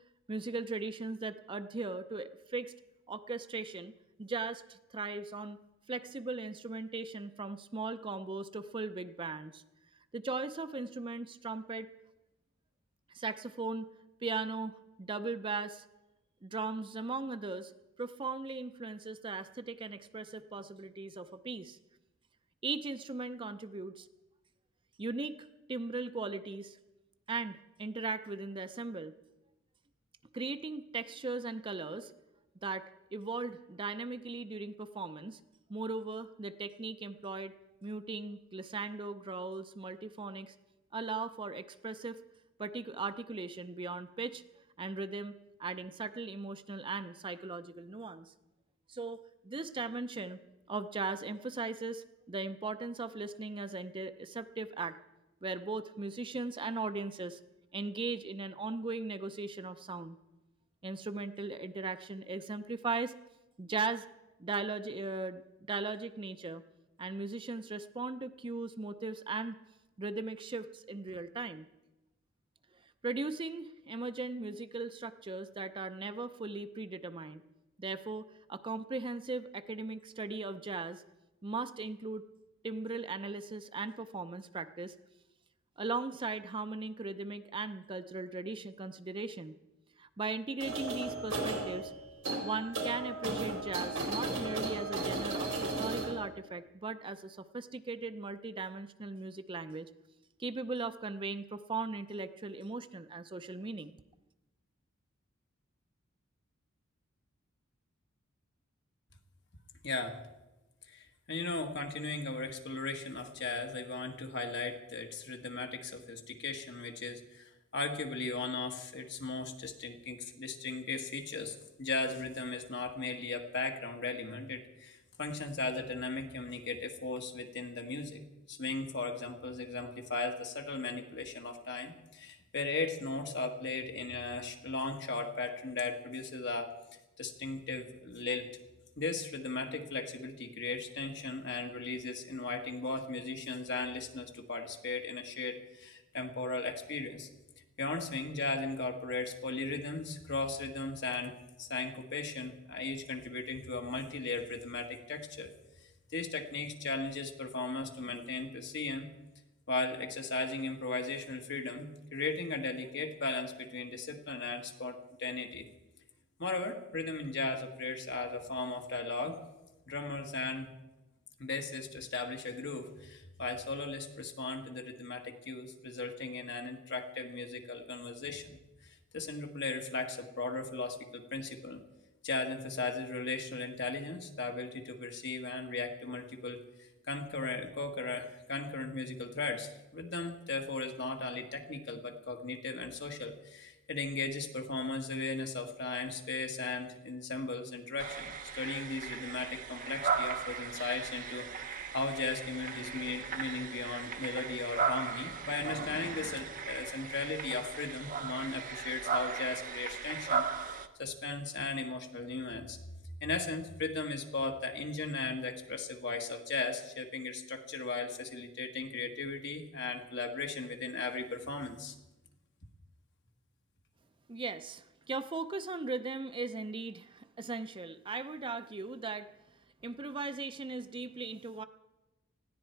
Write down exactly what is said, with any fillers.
musical traditions that adhere to a fixed orchestration. Jazz thrives on flexible instrumentation from small combos to full big bands. The choice of instruments, trumpet, saxophone, piano, double bass, drums, among others, profoundly influences the aesthetic and expressive possibilities of a piece. Each instrument contributes unique timbral qualities and interact within the ensemble, creating textures and colors that evolved dynamically during performance. Moreover, the technique employed, muting, glissando, growls, multiphonics, allow for expressive partic- articulation beyond pitch and rhythm, adding subtle emotional and psychological nuance. So, this dimension of jazz emphasizes the importance of listening as an interceptive act, where both musicians and audiences engage in an ongoing negotiation of sound. Instrumental interaction exemplifies jazz dialogic, uh, dialogic nature, and musicians respond to cues, motifs, and rhythmic shifts in real time, producing emergent musical structures that are never fully predetermined. Therefore, a comprehensive academic study of jazz must include timbral analysis and performance practice alongside harmonic, rhythmic, and cultural tradition consideration. By integrating these perspectives, one can appreciate jazz not merely as a genre of historical artifact but as a sophisticated multidimensional music language capable of conveying profound intellectual, emotional, and social meaning. Yeah, and you know, continuing our exploration of jazz, I want to highlight the- its rhythmatic sophistication, which is arguably one of its most distinctive, distinctive features. Jazz rhythm is not merely a background element, it functions as a dynamic communicative force within the music. Swing, for example, exemplifies the subtle manipulation of time, where eight notes are played in a sh- long short pattern that produces a distinctive lilt. This rhythmic flexibility creates tension and releases, inviting both musicians and listeners to participate in a shared temporal experience. Beyond swing, jazz incorporates polyrhythms, cross rhythms, and syncopation, each contributing to a multi layered rhythmic texture. These techniques challenges performers to maintain precision while exercising improvisational freedom, creating a delicate balance between discipline and spontaneity. Moreover, rhythm in jazz operates as a form of dialogue. Drummers and bassists establish a groove, while soloists respond to the rhythmic cues, resulting in an interactive musical conversation. This interplay reflects a broader philosophical principle. Jazz emphasizes relational intelligence, the ability to perceive and react to multiple concurrent, concurrent, concurrent musical threads. Rhythm, therefore, is not only technical but cognitive and social. It engages performers' awareness of time, space, and ensembles interaction. Studying these rhythmic complexity offers insights into how jazz communities mean meaning beyond melody or harmony. By understanding the cen- uh, centrality of rhythm, one appreciates how jazz creates tension, suspense, and emotional nuance. In essence, rhythm is both the engine and the expressive voice of jazz, shaping its structure while facilitating creativity and collaboration within every performance. Yes, your focus on rhythm is indeed essential. I would argue that improvisation is deeply intertwined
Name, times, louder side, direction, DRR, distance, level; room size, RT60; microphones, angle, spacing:
voice 1, 0.3-2.7 3.1-3.9 4.2-5.6 5.9-9.6 10.1-11.9 13.1-13.9 14.2-15.8 16.4-17.7 18.0-21.8 22.6-24.1 25.0-26.8 27.3-29.1 30.3-32.1 32.6-32.8 33.1-35.4 35.7-37.5 37.8-40.5 40.9-42.2 42.6-44.4 44.8-45.3 45.6-48.3 48.9-50.4 50.7-55.0 55.4-57.4 57.7-60.2 60.8-63.1 63.6-64.1 64.4-65.4 65.7-66.6 67.0-69.6 70.0-71.7 73.0-77.4 77.8-81.0 81.4-82.2 82.6-85.0 85.8-89.5 90.0-91.9 92.4-99.9 100.4-103.9 224.3-229.3 229.8-231.6, right 3 dB, 25° right, 11 dB, 0.5 m, -38 dB
sound 1, 90.6-96.1, right 2 dB, 70° right, 4.3 m, -35 dB
voice 2, 109.8-110.2 110.9-128.2 128.5-136.7 137.2-138.5 139.0-147.3 147.8-155.5 156.1-159.1 159.7-165.6 166.4-169.4 169.9-170.7 171.4-178.6 178.8-181.8 182.2-186.6 187.1-212.8 213.2-221.9, left 3 dB, 60° left, 4 dB, 1.7 m, -37 dB
sound 2, 198.0-210.9, right 6 dB, 40° right, 0.8 m, -37 dB
20.0 x 14.5 x 4.5 m, 1.0 s
head